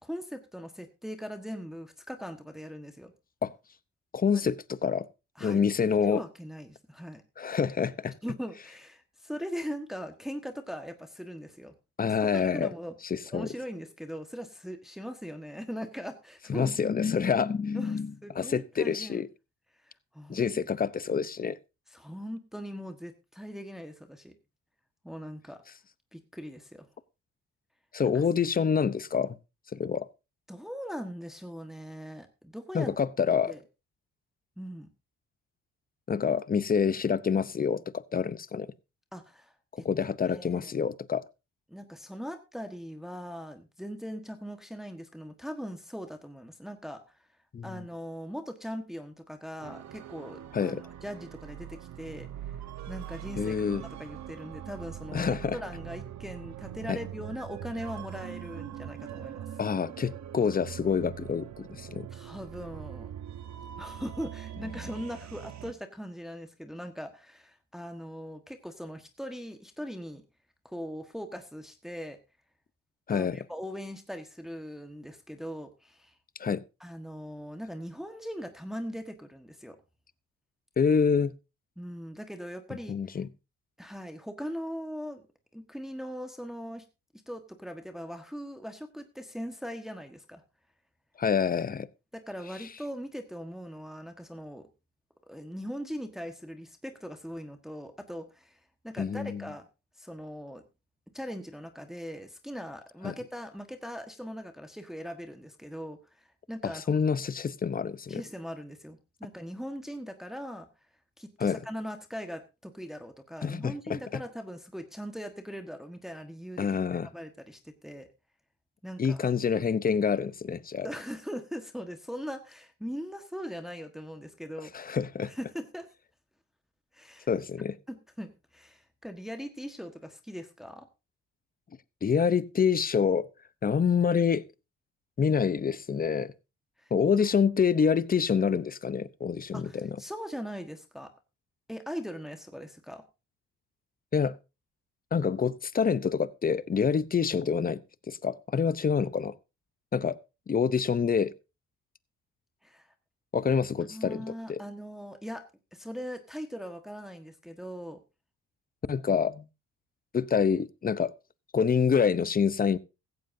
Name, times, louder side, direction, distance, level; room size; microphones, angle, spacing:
voice 1, 0.0-3.1 4.3-4.4 5.4-7.2 8.2-11.7 12.0-12.9 13.3-16.7 17.7-19.2 19.8-20.6 21.9-24.3 25.0-25.6 26.1-26.9 28.0-28.3 30.5-32.9 33.5-33.6 34.6-34.9 39.1-40.7 41.7-47.3 47.6-52.6 52.9-53.6 53.8-59.5 62.1-63.1 63.8-70.2 70.6-72.2 73.1-76.2 76.8-79.8 81.8-83.2 83.8-85.2 85.5-86.8 87.3-90.4 92.1-94.7 95.3-99.7 100.0-100.6 101.1-107.0 108.1-110.7 111.2-118.1 118.8-119.3 120.8-124.7 125.3-125.9 126.9-127.3 127.9-130.9 136.8-137.3 139.5-141.1 141.7-143.0 152.6-152.9 153.9-155.4 155.7-158.0, equal, ahead, 1.4 m, -40 dB
voice 2, 4.1-5.0 5.4-6.2 7.4-8.1 12.0-12.7 13.1-13.5 16.5-19.3 20.3-21.6 27.9-29.4 29.7-30.1 32.7-33.5 36.1-38.7 39.8-41.2 47.5-47.7 50.5-50.8 53.4-53.8 55.1-55.6 56.9-57.0 59.6-62.1 73.1-73.4 76.4-76.6 80.8-81.3 82.9-83.3 91.2-91.9 99.0-99.4 103.0-103.1 106.6-108.2 111.4-111.6 113.4-114.0 116.6-117.1 119.0-120.9 124.7-125.3 127.3-127.8 132.0-133.3 133.6-134.4 135.2-136.3 136.9-139.9 144.1-144.4 145.1-147.8 148.1-149.3 149.9-150.2 150.5-151.3 153.3-154.2 154.5-154.6 158.9-159.4 160.1-161.1 161.5-162.8, left 6 dB, 30° left, 0.8 m, -27 dB
sound 1, 49.6-65.7, right 10 dB, 65° right, 1.1 m, -42 dB
16.0 x 14.5 x 2.7 m
cardioid pair, 90°, 30 cm